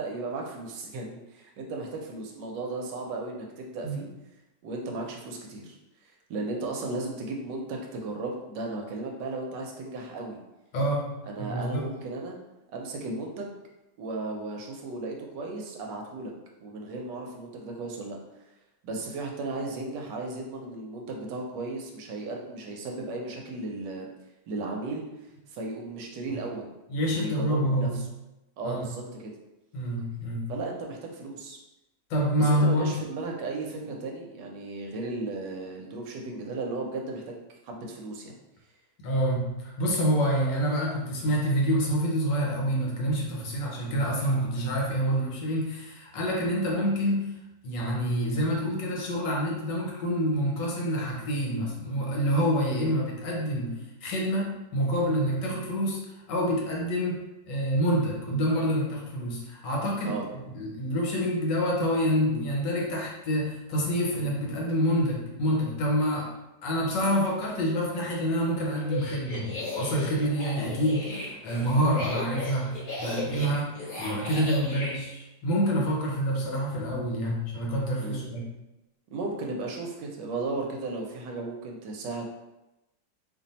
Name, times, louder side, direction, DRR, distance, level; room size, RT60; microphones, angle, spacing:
voice 1, 0.0-4.1 4.6-10.4 11.3-12.4 12.7-13.6 14.0-16.3 16.6-18.2 18.8-24.1 24.5-26.7 27.1-28.1 28.6-29.3 30.5-31.6 32.4-37.4 37.6-38.3 60.0-60.3 78.0-78.3 79.1-82.3, right 3 dB, 75° right, 1 dB, 1.1 m, -35 dB
voice 2, 10.7-11.9 26.3-26.4 26.9-28.0 28.6-28.9 29.7-30.5 32.1-33.0 39.0-47.3 47.6-56.0 56.3-60.2 60.5-66.3 66.6-78.4, equal, 75° left, -2 dB, 1.4 m, -27 dB
sound 1, 68.8-75.0, left 3 dB, 55° left, 1.2 m, -36 dB
2.8 x 2.6 x 4.0 m, 0.98 s
omnidirectional pair, 2.0 m